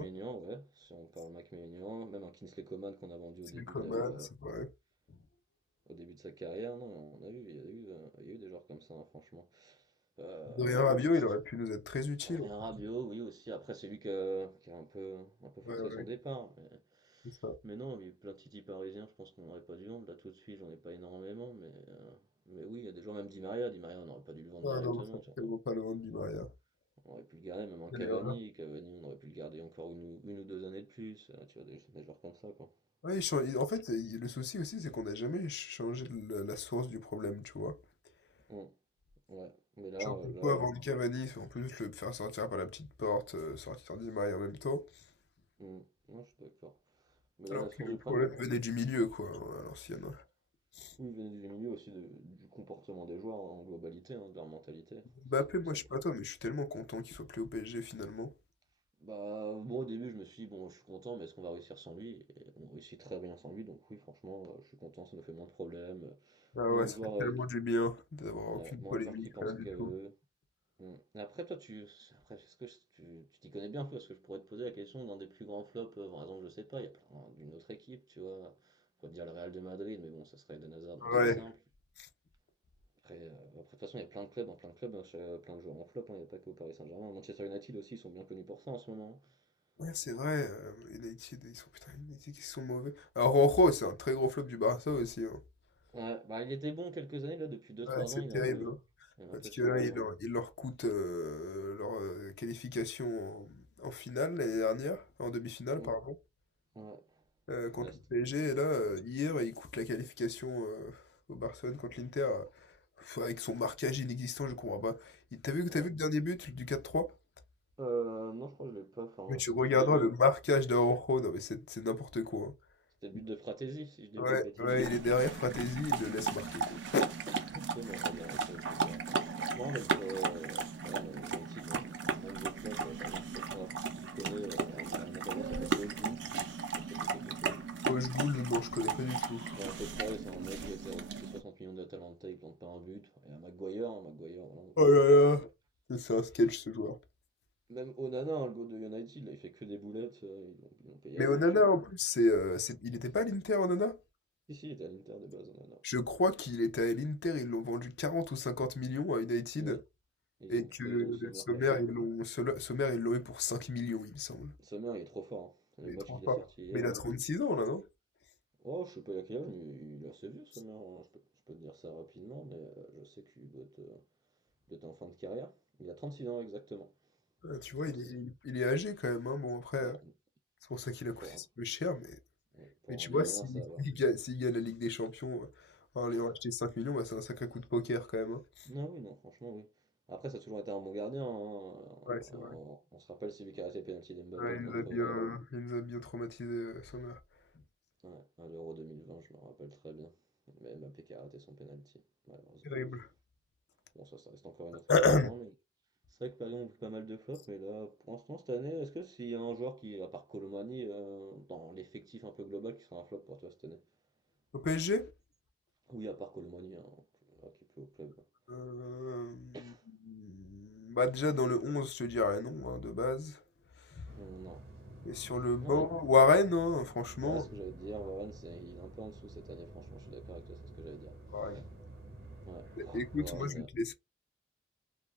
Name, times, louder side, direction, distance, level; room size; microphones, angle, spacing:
voice 1, 0.0-4.3 5.9-9.8 10.2-10.9 12.2-25.5 27.0-32.7 38.5-38.7 39.3-40.7 45.6-46.8 47.4-48.4 51.0-55.1 59.0-67.4 68.5-70.1 70.8-81.5 83.0-89.4 95.9-98.8 99.2-100.0 105.7-106.0 106.7-107.2 107.8-108.0 115.7-115.9 117.8-120.1 123.0-124.8 127.3-136.3 136.8-137.6 139.5-144.8 147.7-151.8 154.5-155.8 159.6-159.8 160.4-161.8 164.6-167.0 168.6-174.0 174.7-176.9 177.9-178.2 179.8-180.1 181.2-181.4 182.5-183.9 186.1-186.3 188.7-189.7 190.1-195.2 198.0-200.1 200.5-201.9 202.3-202.8 204.0-205.5 206.2-213.8 215.9-218.2 219.5-219.8 224.2-224.7 225.6-225.9 227.2-231.7 232.5-233.7, right 3 dB, 20° right, 0.3 m, -44 dB
voice 2, 3.5-4.7 10.6-12.5 15.6-16.0 17.4-17.5 24.6-25.0 25.4-26.5 27.9-28.3 33.0-37.8 40.1-44.9 47.5-50.2 50.8-50.9 55.2-58.3 66.5-69.9 81.0-81.4 89.8-95.4 97.9-98.1 98.3-98.8 99.3-106.2 107.5-111.0 111.3-112.7 113.0-117.1 119.3-122.5 124.2-127.1 137.9-139.6 144.8-145.5 145.9-147.0 151.2-154.0 155.8-159.8 160.5-164.5 165.8-166.4 166.7-167.9 177.4-180.0 180.7-182.2 182.9-185.5 185.9-188.4 192.1-192.6 194.4-197.2 202.6-203.1 204.9-205.3 214.5-215.1 218.5-219.7 220.0-223.4 224.0-224.1 225.0-227.4 231.3-231.6 232.8-233.9, left 2 dB, 70° left, 0.4 m, -32 dB
sound 1, 124.7-141.4, right 5 dB, 90° right, 0.5 m, -36 dB
sound 2, 224.1-233.3, right 2 dB, 65° right, 0.8 m, -50 dB
2.4 x 2.1 x 3.0 m
head